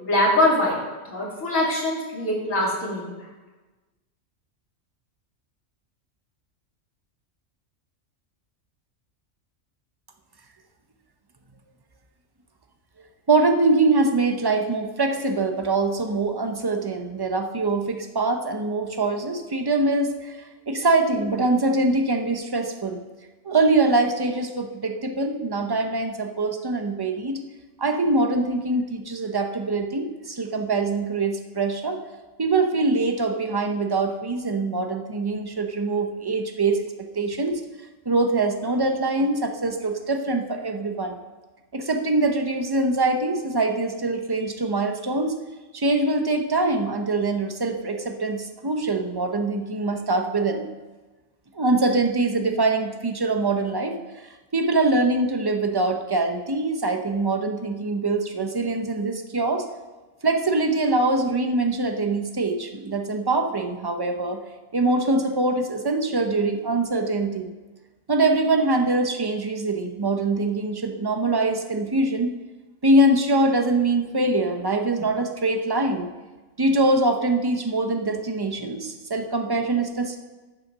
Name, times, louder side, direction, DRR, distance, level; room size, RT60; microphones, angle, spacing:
voice 1, 0.0-0.8 1.1-3.1, left 1 dB, 90° left, -4 dB, 3.0 m, -22 dB
voice 2, 13.3-20.4 20.7-23.0 23.4-27.4 27.8-32.0 32.4-36.9 37.1-37.6 38.1-41.2 41.7-45.4 45.7-50.7 51.5-53.9 54.5-59.6 60.2-64.4 64.7-67.5 68.1-72.3 72.8-76.1 76.6-80.2, right 2 dB, 20° right, 5 dB, 0.7 m, -23 dB
9.0 x 7.0 x 6.1 m, 1.2 s
omnidirectional pair, 1.3 m